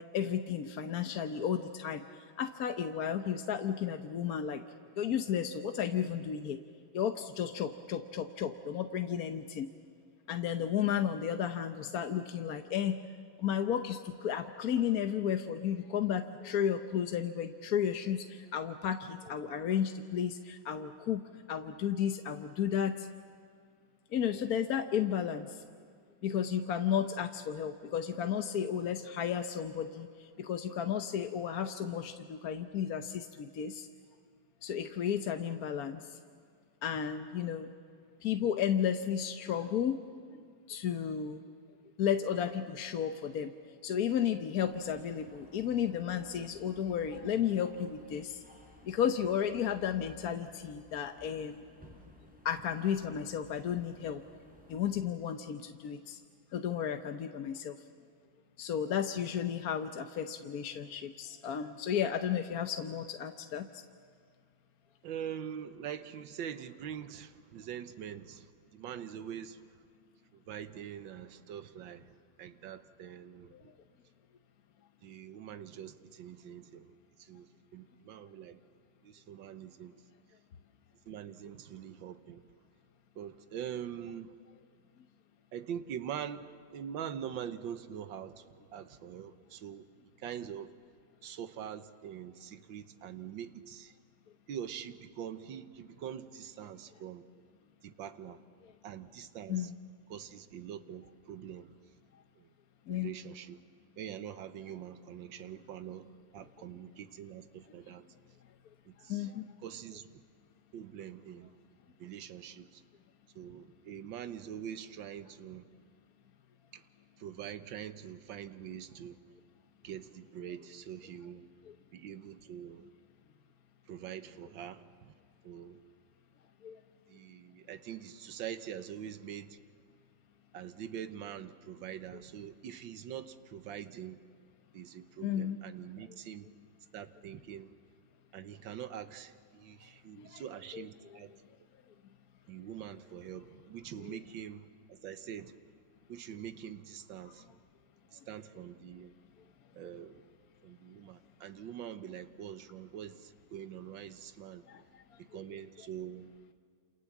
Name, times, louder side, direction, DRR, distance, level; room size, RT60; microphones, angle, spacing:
voice 1, 0.1-2.0 2.4-4.6 5.0-6.6 6.9-9.7 10.3-13.0 13.4-21.2 21.5-23.1 24.1-25.5 26.2-30.1 30.4-33.9 34.6-36.0 36.8-37.7 38.2-40.0 40.7-41.4 42.0-43.5 43.8-48.4 48.9-51.6 52.4-54.2 54.7-56.2 56.5-57.7 58.6-63.7 73.5-73.6 99.5-99.7 102.9-103.1 109.1-109.4 126.6-126.8 135.2-135.6 140.2-140.4 140.7-140.8 144.1-144.2 154.7-154.8, left 8 dB, 60° left, 6 dB, 1.2 m, -33 dB
sound 1, 44.6-55.0, left 1 dB, 5° right, 4.6 m, -58 dB
voice 2, 65.0-69.9 70.3-73.5 75.0-78.6 79.0-79.9 81.1-82.4 83.2-84.4 85.5-89.9 90.2-90.7 91.2-94.0 94.5-97.3 97.8-98.4 98.8-99.7 100.1-101.8 102.4-102.5 102.9-103.6 104.0-108.1 108.9-109.3 109.6-110.2 110.7-111.6 112.0-112.8 113.4-115.7 116.7-116.8 117.2-119.2 119.8-121.4 121.9-122.9 123.9-125.1 125.4-125.8 127.1-129.6 130.5-134.2 134.7-136.5 136.9-137.7 138.3-141.3 142.5-145.5 146.1-147.5 148.1-149.1 149.7-150.2 150.6-154.7 155.2-156.3, right 9 dB, 75° right, 10 dB, 1.7 m, -44 dB
28.5 x 28.5 x 7.3 m, 2.2 s
omnidirectional pair, 2.1 m